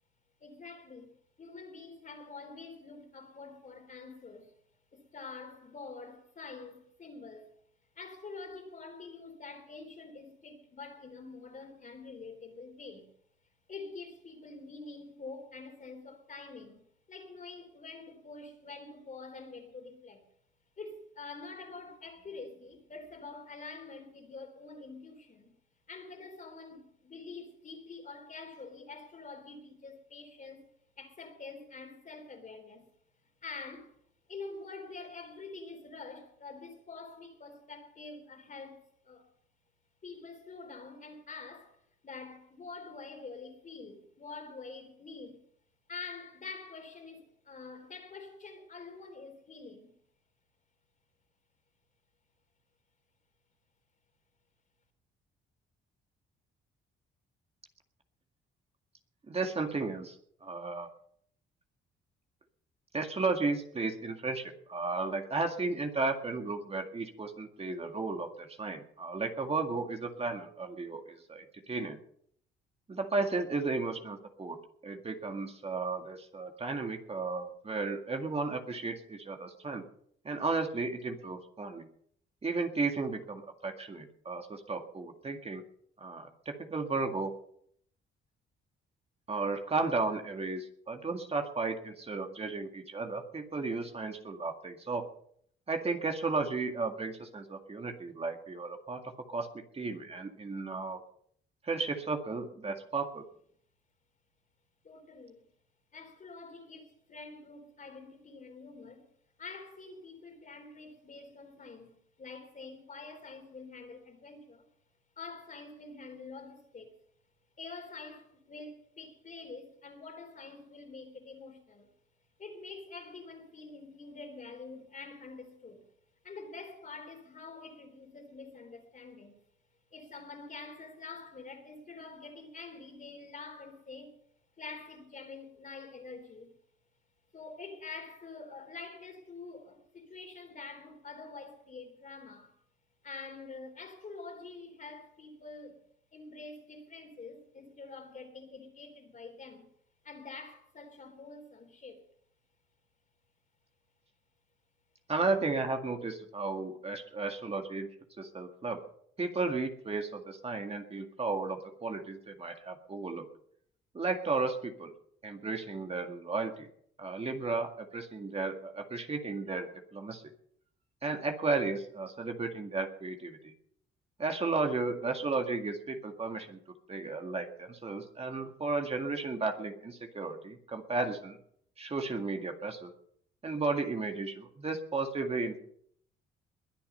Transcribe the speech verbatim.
Exactly. Human beings have always looked upward for answers. Stars, gods, signs, symbols. Astrology continues that ancient instinct but in a modern and relatable way. It gives people meaning, hope, and a sense of timing, like knowing when to push, when to pause, and when to reflect. It's uh, not about accuracy, it's about alignment with your own intuition. And whether someone believes deeply or casually, astrology teaches patience, acceptance, and self awareness. And in a world where everything is rushed, uh, this cosmic perspective uh, helps uh, people slow down and ask that what do I really feel? What do I need? And that question is uh, that question alone is healing. There's something else. Uh, Astrology plays in friendship. Uh, like I have seen entire friend group where each person plays a role of their sign. Uh, like a Virgo is a planner, a Leo is the entertainer, the Pisces is the emotional support. It becomes uh, this uh, dynamic uh, where everyone appreciates each other's strength, and honestly, it improves bonding. Even teasing becomes affectionate. Uh, so stop overthinking. Uh, typical Virgo, or calm down, erase, or don't start fight instead of judging each other. People use science to laugh things off. I think astrology uh, brings a sense of unity, like we are a part of a cosmic team, and in a friendship circle, that's powerful. Totally. Astrology gives friend groups identity and humor. I have seen people plan trips based on signs, like saying fire signs will handle adventure, earth signs will handle logistics, air signs will pick playlists, and water signs will make it emotional. It makes everyone feel included, valued, and understood. And the best part is how it reduces misunderstandings. If someone cancels last minute, instead of getting angry, they will laugh and say, classic Gemini energy. So it adds uh, lightness to uh, situations that would otherwise create drama. And uh, astrology helps people embrace differences instead of getting irritated by them. And that's such a wholesome shift. Another thing I have noticed is how ast- astrology influences self-love. People read traits of the sign and feel proud of the qualities they might have overlooked. Like Taurus people, embracing their loyalty, uh, Libra appreciating their, uh, appreciating their diplomacy, and Aquarius uh, celebrating their creativity. Astrology, astrology gives people permission to take uh, like themselves, and for a generation battling insecurity, comparison, social media pressure, and body image issue, this positive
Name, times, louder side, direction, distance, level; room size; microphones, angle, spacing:
voice 1, 0.4-4.5 4.9-7.5 8.0-13.1 13.7-16.8 17.1-20.3 20.8-25.5 25.9-30.6 31.0-32.9 33.4-33.9 34.3-39.3 40.0-41.8 42.0-45.4 45.9-50.0 104.8-105.4 105.9-109.0 109.4-114.7 115.2-116.9 117.6-121.9 122.4-125.9 126.2-129.4 129.9-134.1 134.6-136.5 137.3-142.6 143.0-145.8 146.1-149.7 150.0-152.0, left 4 dB, 40° left, 3.6 m, -46 dB
voice 2, 59.3-60.2 60.4-60.9 62.9-72.0 72.9-74.6 74.8-79.8 80.2-81.9 82.4-85.6 86.0-87.3 89.3-95.0 95.7-101.0 101.6-103.2 155.1-157.9 158.2-158.8 159.2-163.3 163.9-164.9 165.2-166.7 167.0-170.2 171.0-173.5 174.2-176.6 176.9-181.4 181.8-182.9 183.4-185.6, right 3 dB, 30° right, 2.0 m, -34 dB
21.5 x 8.8 x 5.5 m
cardioid pair, 90°, 20 cm